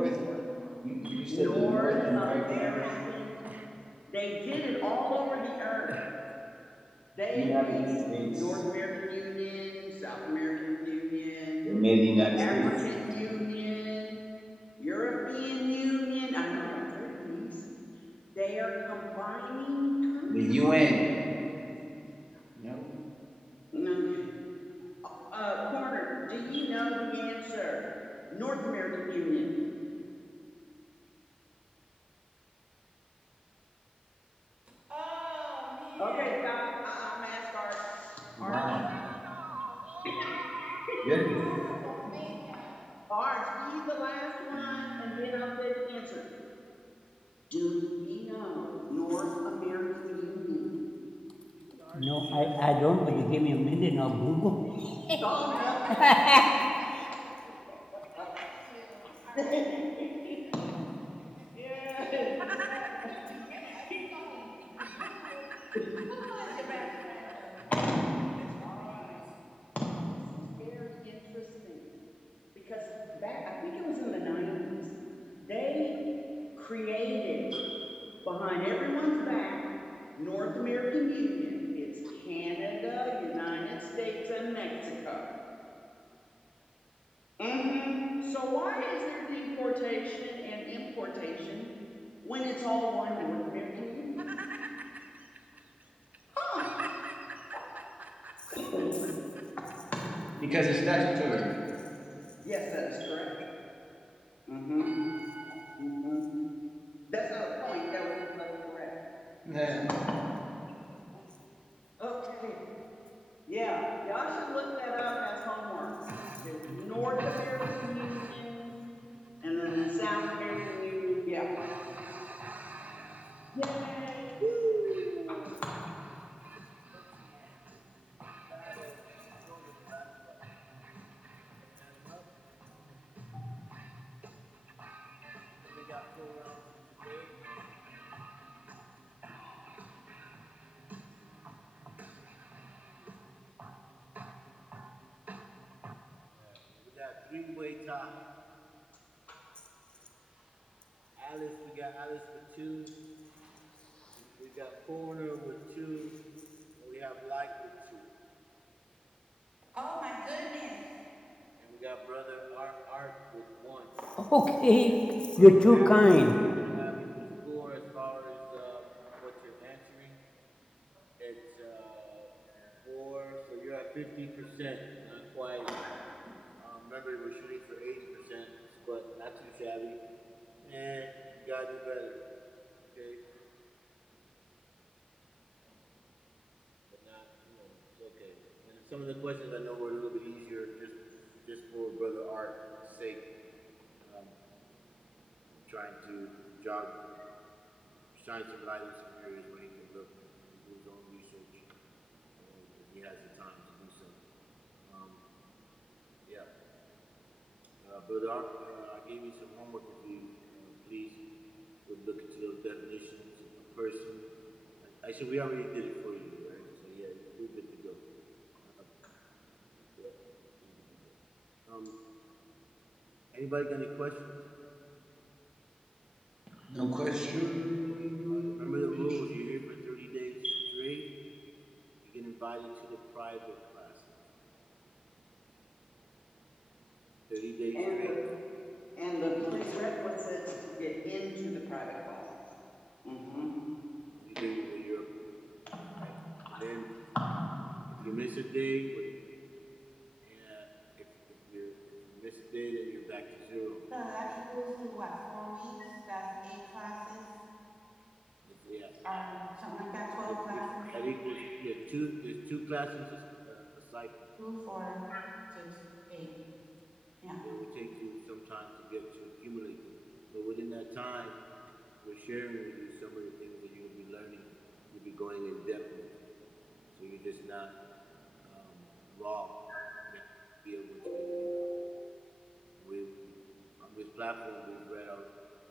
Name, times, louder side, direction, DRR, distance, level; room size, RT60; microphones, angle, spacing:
voice 1, 0.2-0.7 1.3-3.4 4.1-6.0 7.2-11.7 12.3-14.2 14.8-17.6 18.3-20.8 23.7-24.3 25.0-27.8 28.3-29.5 36.0-38.6 40.0-41.4 42.0-42.1 43.1-46.2 47.5-50.7 55.2-56.4 57.2-57.3 57.7-58.3 59.0-60.8 61.5-62.4 63.5-64.0 65.7-65.9 67.6-68.0 68.6-69.2 70.1-71.9 72.6-72.9 73.2-74.8 75.4-76.0 76.6-77.5 78.2-79.6 80.2-85.2 87.4-91.7 92.2-94.2 96.3-96.7 97.5-97.6 98.5-99.1 99.9-100.1 100.7-101.2 102.4-103.3 104.5-104.9 105.5-106.2 107.1-108.9 109.6-110.0 111.1-111.3 112.0-112.6 113.5-115.9 116.4-118.8 119.4-121.5 123.5-124.3 133.3-133.4 139.3-139.6 172.6-172.7 228.2-228.3 237.7-238.1 239.0-242.2 243.0-243.5 245.7-245.8 246.5-246.6 265.1-265.2 279.7-279.8 281.0-282.0, left 1 dB, 60° left, -2 dB, 1.3 m, -34 dB
voice 2, 0.8-2.7 7.3-7.8 8.1-8.4 11.6-12.7 20.3-21.1 22.6-23.0 26.5-26.7 38.4-39.0 41.0-41.3 52.0-52.4 58.4-58.5 77.5-78.0 100.4-101.5 103.0-103.2 109.5-109.9 226.7-229.1 230.4-230.6, equal, 25° right, -2 dB, 1.2 m, -29 dB
voice 3, 2.5-3.4 25.1-25.8 34.7-36.4 41.4-42.8 55.5-57.6 58.1-59.6 61.2-61.5 61.7-62.3 62.7-65.4 66.1-67.6 68.2-69.1 79.2-79.4 132.7-132.8 139.9-140.0 141.4-141.5 142.9-143.1 150.0-150.5 150.8-150.9 153.2-153.7 154.2-154.3 159.7-161.0 161.6-161.7 164.0-164.2 165.3-165.8 169.0-169.3 170.9-171.1 172.5-172.6 175.6-175.7 176.2-176.3 183.2-183.4 185.6-185.7 247.7-248.2 253.9-257.3 259.0-261.0 261.3-261.5 264.4-265.1 265.5-266.3 267.2-267.4, right 1 dB, 45° right, -3 dB, 1.7 m, -43 dB
voice 4, 38.5-41.5 44.5-45.5 51.8-52.8 62.4-62.9 64.8-65.8 66.5-66.6 67.2-67.6 94.2-96.2 96.6-98.6 99.0-99.4 104.8-105.8 107.6-108.6 116.1-120.9 121.6-123.6 124.1-125.6 126.1-146.0 146.4-146.6 146.9-148.2 151.2-152.2 152.5-152.9 154.4-156.1 156.8-158.0 161.6-163.9 165.7-166.1 166.6-168.9 169.2-170.2 171.2-172.3 172.8-175.7 176.6-182.2 183.0-183.2 186.9-190.9 191.4-197.5 197.8-207.0 207.2-218.0 218.6-219.1 219.5-220.2 220.6-221.2 221.7-221.9 223.3-224.3 228.3-231.0 232.0-234.9 235.5-236.1 236.6-238.2 239.4-239.6 243.1-243.3 244.2-246.2 246.5-247.2 247.9-249.1 250.2-250.7 251.0-253.8 258.4-258.9 260.2-260.6 260.9-264.1 267.4-270.0 270.3-271.4 272.0-279.5 280.1-280.2 280.6-281.5 282.8-285.2, right 2 dB, 65° right, 5 dB, 0.4 m, -43 dB
voice 5, 51.9-55.2 56.0-56.5 164.3-165.0 165.3-166.3, left 1 dB, 35° left, 4 dB, 0.5 m, -23 dB
7.8 x 7.4 x 4.5 m, 2.7 s
wide cardioid pair, 60°, 3 cm